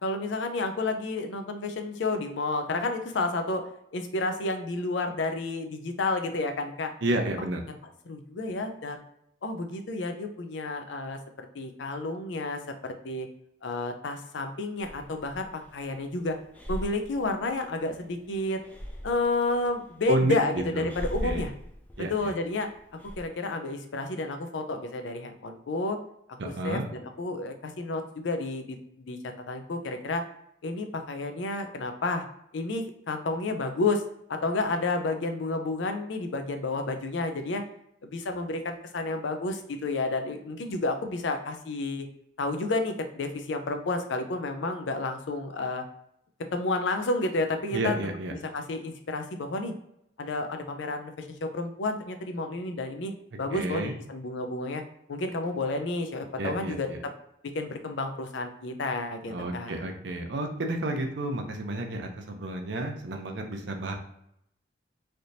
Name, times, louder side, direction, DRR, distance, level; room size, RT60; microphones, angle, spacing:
voice 1, 0.0-3.6 3.9-6.9 8.1-9.0 9.4-11.2 11.5-13.3 13.6-16.4 16.7-18.6 19.0-21.5 22.1-22.7 23.2-26.0 26.6-29.2 29.5-30.2 30.6-32.2 32.5-34.0 34.3-37.6 38.0-42.1 42.4-45.8 46.5-47.9 48.5-49.7 50.2-53.1 53.4-54.8 55.1-56.9 57.5-59.8, left 2 dB, 80° left, 6 dB, 0.5 m, -31 dB
voice 2, 7.0-7.6 20.1-20.9 21.2-21.5 22.0-22.3 26.4-26.9 47.7-48.3 53.5-53.9 56.4-57.0 59.3-63.9, right 1 dB, 70° right, 4 dB, 0.6 m, -31 dB
Breathing, 14.8-23.3, equal, 10° left, 0.3 m, -41 dB
3.3 x 2.8 x 2.6 m, 0.77 s
head